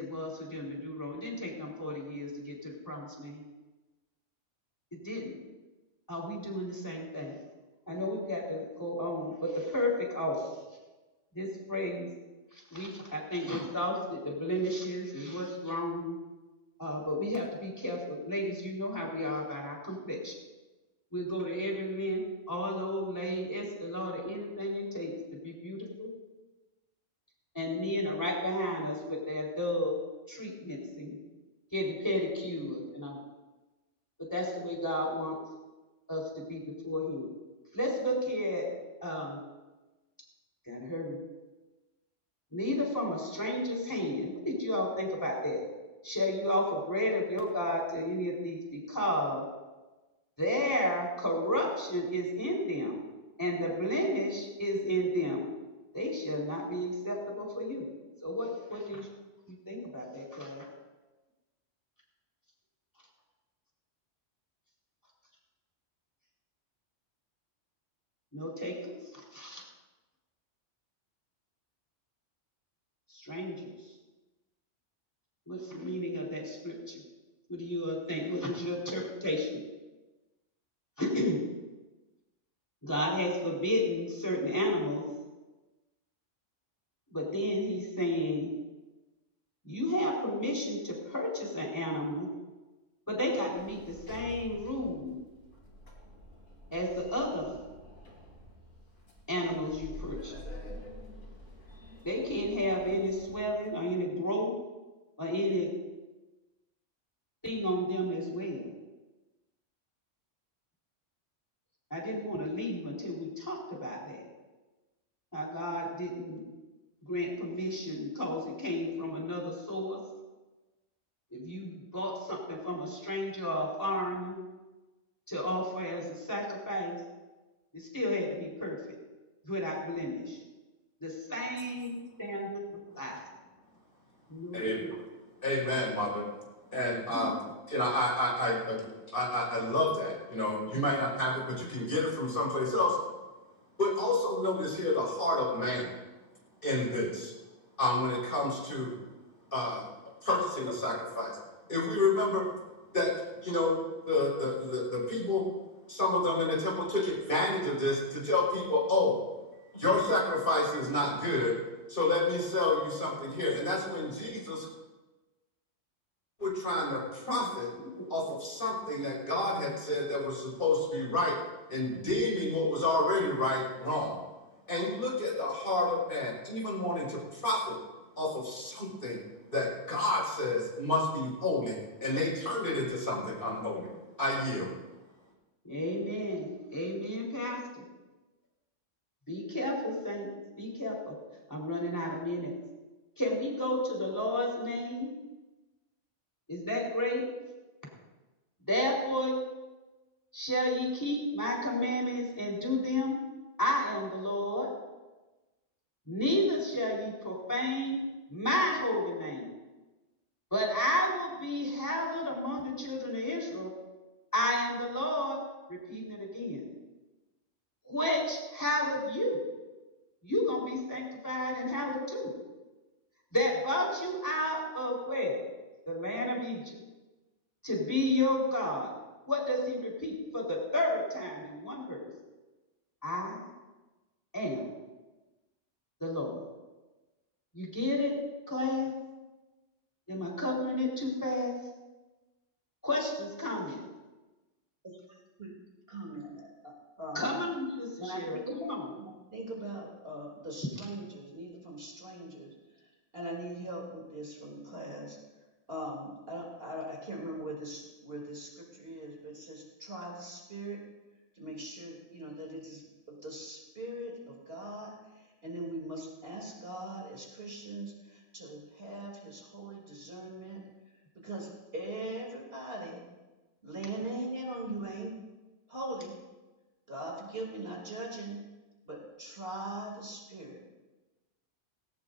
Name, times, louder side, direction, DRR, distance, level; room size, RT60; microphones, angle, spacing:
voice 1, 0.0-3.4 4.9-5.4 6.1-7.4 7.9-10.5 11.3-12.1 12.5-16.2 16.8-20.3 21.1-25.1 25.4-26.1 27.5-29.9 30.3-31.2 31.7-33.2 34.2-35.4 36.1-37.3 37.7-38.7 39.0-39.4 40.7-41.2 42.5-45.6 46.0-49.4 50.4-53.0 53.4-55.5 55.9-57.9 58.2-59.1 59.5-60.7 68.3-69.6 73.1-73.7 75.5-77.0 77.5-79.6 81.0-81.4 82.8-85.0 87.1-88.5 89.6-92.3 93.1-95.2 96.7-97.6 99.3-100.4 102.0-104.5 105.2-105.7 107.4-108.7 111.9-114.3 115.3-116.4 117.0-120.0 121.3-124.4 125.3-127.0 127.7-128.8 129.4-130.4 131.0-132.6 132.9-133.3 134.3-134.9 167.8-168.1 185.6-187.8 189.3-190.3 190.6-191.2 191.5-192.5 193.2-195.1 196.5-197.2 198.7-199.4 200.3-203.2 203.6-204.7 206.0-208.0 208.3-209.5 210.5-213.7 214.3-215.4 215.7-216.6 217.8-219.4 220.2-222.3 223.3-225.4 225.9-226.8 227.6-228.9 229.3-232.1 233.0-233.5 234.3-234.8 236.0-236.4 237.5-238.2 238.5-238.9 240.1-241.6 242.8-243.8 247.1-248.8, left 1 dB, 15° left, -3 dB, 4.5 m, -32 dB
Sliding door, 93.6-103.7, left 1 dB, 75° left, 3.5 m, -48 dB
voice 2, 134.5-135.0 135.4-136.3 136.7-137.4 137.7-143.0 143.8-145.9 146.6-147.3 147.8-149.0 149.5-149.9 150.2-151.4 151.7-152.5 152.9-153.1 153.4-153.8 154.1-155.4 155.9-159.2 159.7-161.5 161.9-164.7 166.4-167.7 168.1-171.3 171.7-174.2 174.7-177.8 178.2-179.2 179.5-184.7, left 2 dB, 45° left, -4 dB, 6.2 m, -30 dB
voice 3, 245.9-247.4 248.0-252.5 253.1-255.2 255.7-260.8 261.3-270.6 271.2-273.0 273.6-275.1 275.7-276.2 276.9-278.4 278.8-280.7, right 1 dB, 50° right, -2 dB, 3.5 m, -41 dB
20.0 x 18.5 x 2.7 m, 1.1 s
omnidirectional pair, 1.3 m